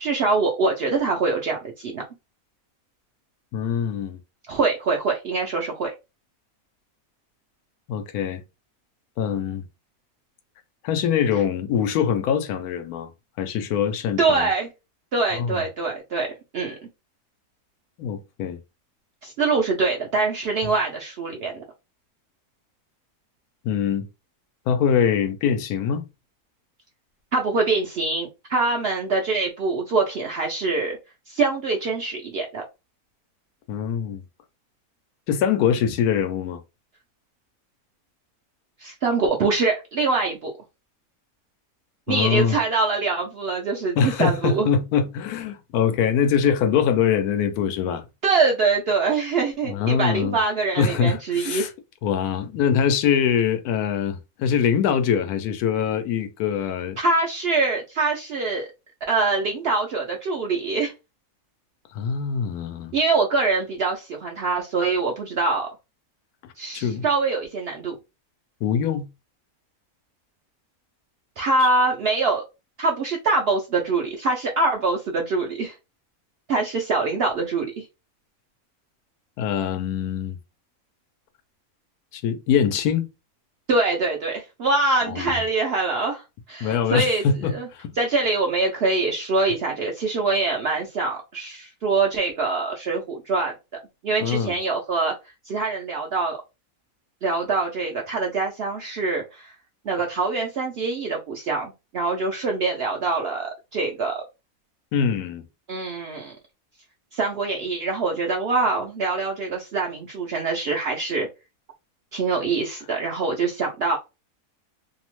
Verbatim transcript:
至少我我觉得他会有这样的技能。嗯，会会会，应该说是会。OK， 嗯，他是那种武术很高强的人吗？还是说擅长？对对对对对，嗯。OK， 思路是对的，但是另外的书里边的。嗯，他会变形吗？他不会变形，他们的这部作品还是相对真实一点的。嗯，是三国时期的人物吗？三国不是，另外一部。你已经猜到了两部了，就是第三部。OK， 那就是很多很多人的那部是吧？对对对，一百零八个人里面之一。哇，那他是呃，他是领导者还是说一个？他是他是呃领导者的助理。啊。因为我个人比较喜欢他，所以我不知道，稍微有一些难度。吴用。他没有，他不是大 boss 的助理，他是二 boss 的助理，他是小领导的助理。嗯，是燕青。对对对，哇，你太厉害了！没有，所以在这里我们也可以说一下这个。其实我也蛮想说这个《水浒传》的，因为之前有和其他人聊到、嗯、聊到这个他的家乡是那个桃园三结义的故乡，然后就顺便聊到了这个，嗯嗯，《三国演义》，然后我觉得哇，聊聊这个四大名著真的是还是挺有意思的，然后我就想到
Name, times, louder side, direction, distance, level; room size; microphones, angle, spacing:
voice 1, 0.0-2.1 4.5-5.9 14.2-14.7 15.1-16.3 16.5-16.8 19.2-21.6 27.3-31.0 31.3-32.6 38.8-40.5 42.1-44.7 48.2-51.7 57.0-58.7 59.1-60.9 62.9-65.7 66.6-67.9 71.4-72.4 72.8-75.7 76.5-77.9 83.7-86.2 86.5-87.2 87.5-87.7 88.0-93.5 94.0-95.1 95.5-96.4 97.2-99.5 99.9-104.2 105.7-106.3 107.1-111.3 112.1-114.0, right 3 dB, 70° right, 0.6 m, -24 dB
voice 2, 3.5-4.2 7.9-8.4 9.2-9.6 10.8-13.1 13.4-14.5 15.3-15.6 18.0-18.6 20.6-20.7 23.6-24.1 24.7-26.0 33.7-34.2 35.3-36.6 42.1-42.6 44.0-48.1 49.7-50.4 50.8-51.7 52.0-57.0 61.9-62.9 66.7-67.1 68.6-69.1 71.6-71.7 79.4-80.4 82.1-83.1 85.1-85.3 86.6-87.9 94.2-94.5 104.9-105.4, left 7 dB, 85° left, 1.1 m, -23 dB
2.8 x 2.0 x 3.0 m
omnidirectional pair, 1.6 m